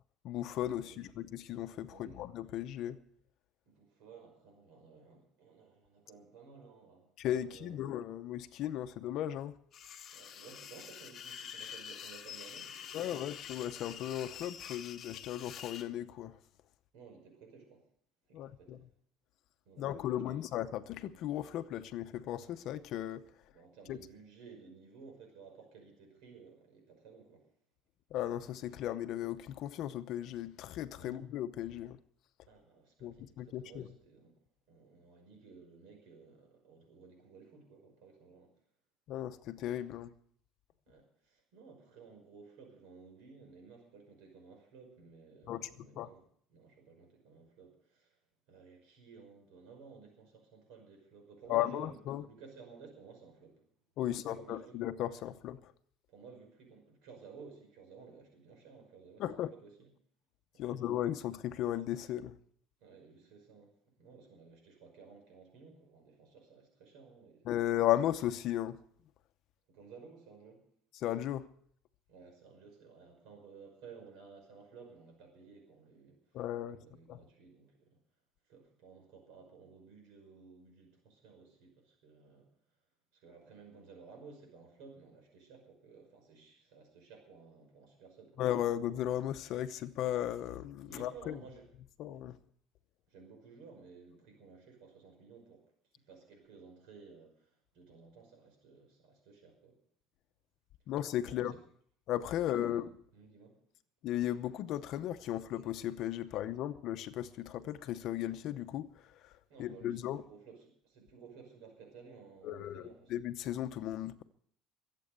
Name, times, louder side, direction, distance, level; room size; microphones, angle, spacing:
voice 1, 0.2-3.0 7.2-9.6 12.9-16.4 18.3-18.8 19.8-23.2 23.9-24.0 28.1-32.0 33.0-33.8 39.1-40.1 45.5-45.7 46.0-46.1 51.5-52.2 54.0-55.7 59.2-59.5 60.6-62.4 67.5-68.8 71.0-71.5 76.3-76.8 77.1-77.2 88.4-91.3 92.0-92.4 100.9-101.5 102.1-102.9 104.0-108.9 109.6-110.2 112.4-114.2, left 12 dB, 50° left, 0.8 m, -36 dB
voice 2, 0.8-1.1 1.9-2.2 3.7-7.1 7.4-7.8 10.1-13.3 16.9-17.9 18.3-18.9 19.7-20.4 23.5-27.5 31.0-31.2 32.4-34.4 34.7-38.5 40.9-46.2 46.5-48.2 48.5-53.7 54.0-54.8 56.1-59.9 60.5-60.8 62.8-67.4 69.7-70.6 72.1-78.0 78.5-82.5 83.1-88.4 90.9-91.7 93.1-99.8 101.2-101.6 102.4-102.8 103.1-103.5 109.5-113.1, right 5 dB, 70° right, 5.6 m, -56 dB
sound 1, 9.7-15.9, left 8 dB, 30° left, 1.1 m, -47 dB
22.5 x 8.4 x 6.6 m
cardioid pair, 170°, 0 cm